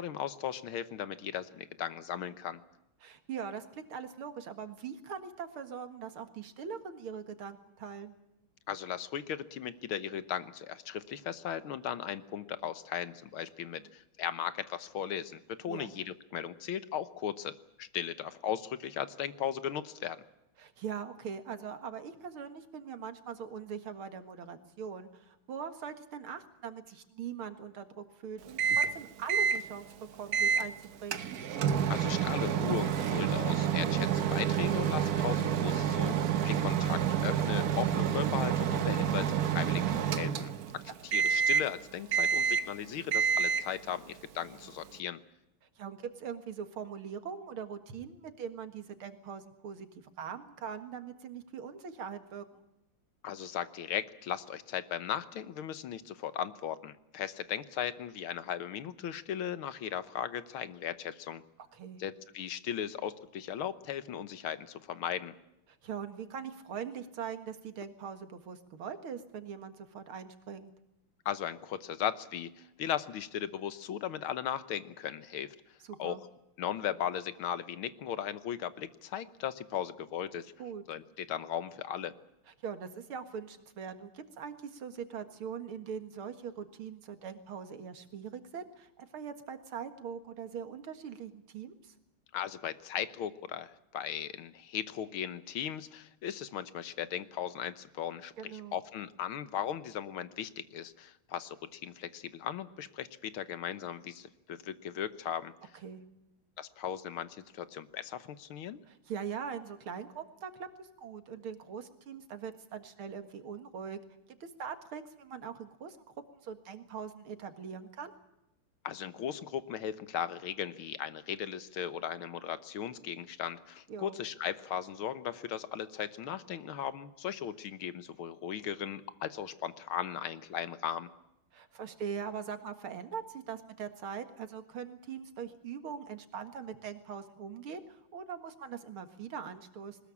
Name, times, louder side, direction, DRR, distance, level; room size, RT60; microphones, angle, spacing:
voice 1, 0.0-2.6 8.7-20.2 31.9-36.1 36.4-45.2 53.2-61.4 62.0-65.3 71.3-75.5 76.0-76.2 76.6-80.5 80.9-82.1 92.3-105.7 106.6-108.8 118.8-131.1, left 9 dB, 75° left, 14 dB, 1.9 m, -37 dB
voice 2, 3.0-8.1 13.8-13.9 15.7-15.9 20.6-31.3 45.8-52.6 61.7-62.0 65.8-70.7 75.8-76.2 80.6-80.8 82.6-91.9 98.4-98.8 105.7-106.0 108.9-114.0 114.4-118.1 123.9-124.2 131.5-140.0, right 7 dB, 75° right, 9 dB, 2.6 m, -42 dB
Microwave oven, 28.6-29.0 29.3-29.6 30.3-30.7 31.1-40.7 41.1-41.7 42.1-42.8 43.1-43.7, right 8 dB, 55° right, 1.2 m, -28 dB
21.0 x 20.0 x 8.5 m, 0.88 s
omnidirectional pair, 2.4 m